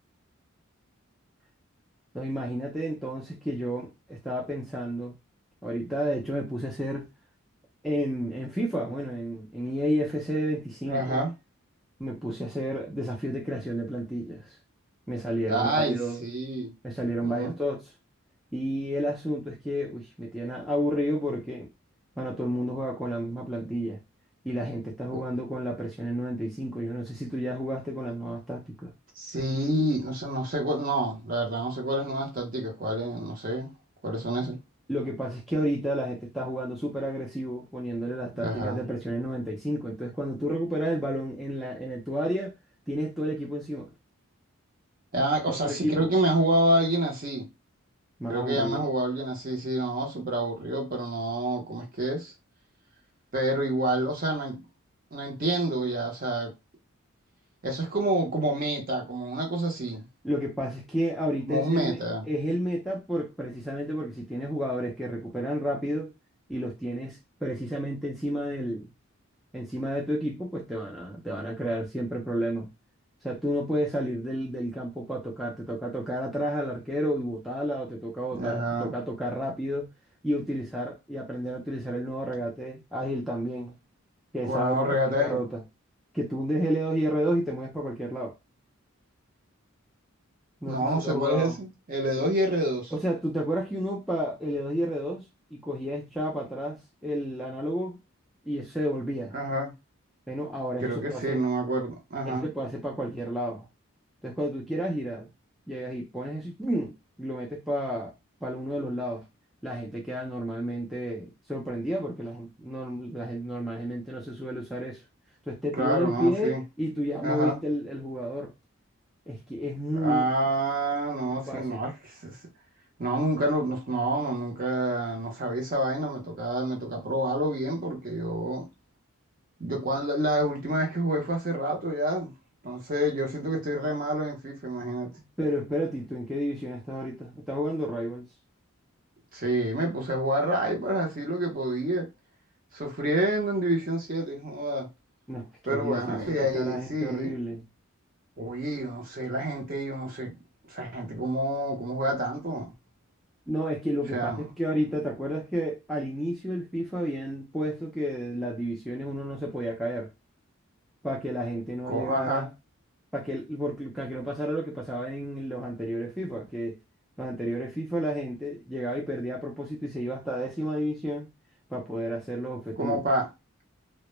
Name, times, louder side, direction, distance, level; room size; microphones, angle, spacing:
voice 1, 2.1-5.2 5.6-7.1 7.8-11.2 12.0-14.6 15.1-16.3 16.8-17.8 18.5-21.7 22.2-24.0 24.4-28.9 34.9-42.6 42.9-43.9 45.4-46.1 48.2-48.8 60.2-66.1 66.5-68.9 69.5-72.7 73.2-79.9 80.2-83.7 84.3-85.6 86.1-88.3 90.6-91.6 92.9-98.0 98.5-99.3 100.3-101.4 102.3-103.7 104.2-105.3 105.7-108.1 108.4-109.2 109.6-115.0 115.5-118.5 119.3-120.3 121.2-121.8 135.4-138.3 145.3-147.7 153.5-160.1 161.0-162.5 163.1-166.8 167.2-171.3 171.7-173.0, equal, ahead, 0.4 m, -31 dB
voice 2, 10.9-11.3 15.5-16.7 17.2-17.5 25.1-25.2 29.2-33.7 34.0-34.6 38.4-38.8 45.1-47.5 48.3-52.3 53.3-54.6 55.1-56.5 57.6-60.0 61.5-62.3 78.3-78.9 84.4-85.4 90.7-92.9 99.3-99.7 100.8-102.5 115.7-116.6 117.2-117.6 120.0-122.4 123.0-128.7 129.6-132.3 132.6-135.1 139.3-142.1 142.7-144.9 145.7-147.4 148.4-150.3 150.7-152.7 154.1-154.4 161.9-162.4 172.8-173.3, right 1 dB, 40° right, 0.6 m, -28 dB
2.1 x 2.0 x 3.0 m
head